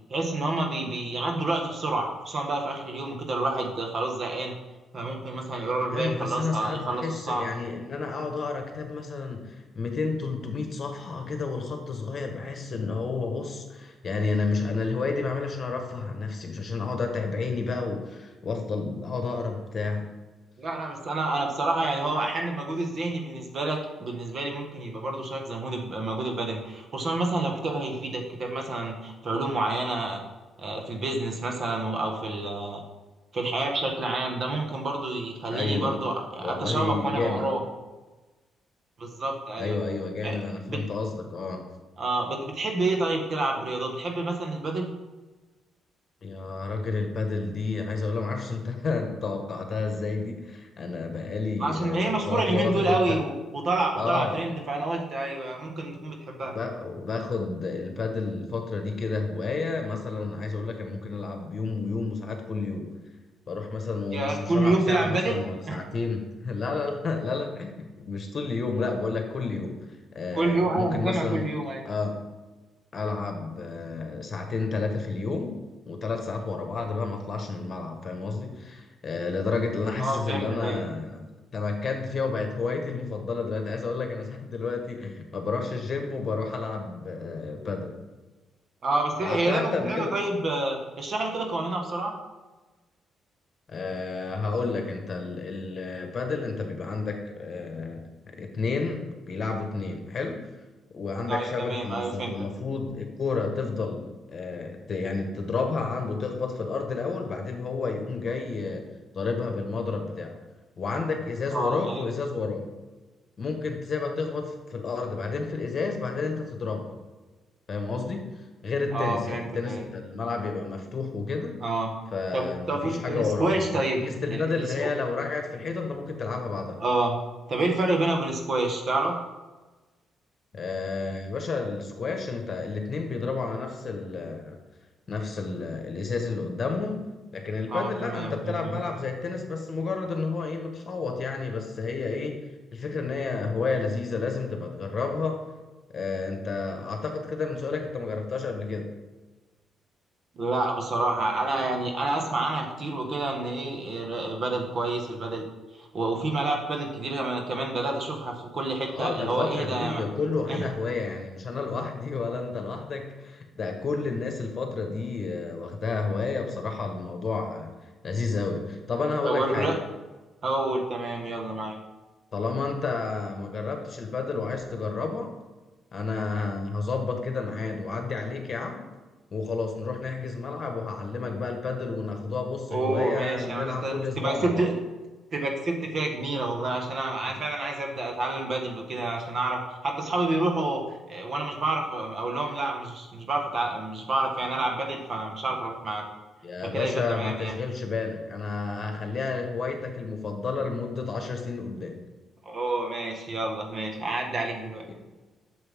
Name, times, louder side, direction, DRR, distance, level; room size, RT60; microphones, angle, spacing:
voice 1, 0.1-4.5 4.9-7.5 20.6-30.2 30.6-32.8 33.3-37.6 39.0-39.8 40.2-40.4 40.7-40.8 42.0-44.9 51.6-56.6 64.1-65.4 65.7-65.8 70.3-71.8 80.0-80.8 88.8-92.1 101.3-102.4 111.5-112.0 118.9-119.8 121.6-121.9 122.3-124.0 124.3-124.7 126.8-127.2 127.5-129.2 137.7-138.8 150.3-155.4 155.7-160.0 160.5-160.7 169.2-169.7 170.4-171.8 182.7-184.7 185.3-190.8 191.1-196.0 196.6-197.5 202.4-204.8, right 2 dB, 50° right, 2 dB, 1.5 m, -28 dB
voice 2, 5.9-20.1 35.5-35.9 36.4-37.5 39.6-41.6 46.2-53.2 54.0-54.4 56.5-62.9 63.5-69.7 70.1-71.4 71.8-72.2 72.9-75.6 75.9-81.3 81.5-87.9 89.2-90.2 93.7-100.4 100.9-108.8 109.1-110.4 110.8-112.6 113.4-116.9 117.7-118.3 118.6-121.6 122.1-126.8 130.5-134.6 135.1-142.4 142.7-145.4 145.9-148.9 158.9-167.7 168.0-169.7 172.3-175.3 175.9-178.9 179.3-184.7 187.3-187.4 196.4-202.0 204.9-205.0, left 4 dB, 45° left, 4 dB, 1.4 m, -31 dB
7.9 x 6.9 x 3.7 m, 1.2 s
cardioid pair, 90°, 0 cm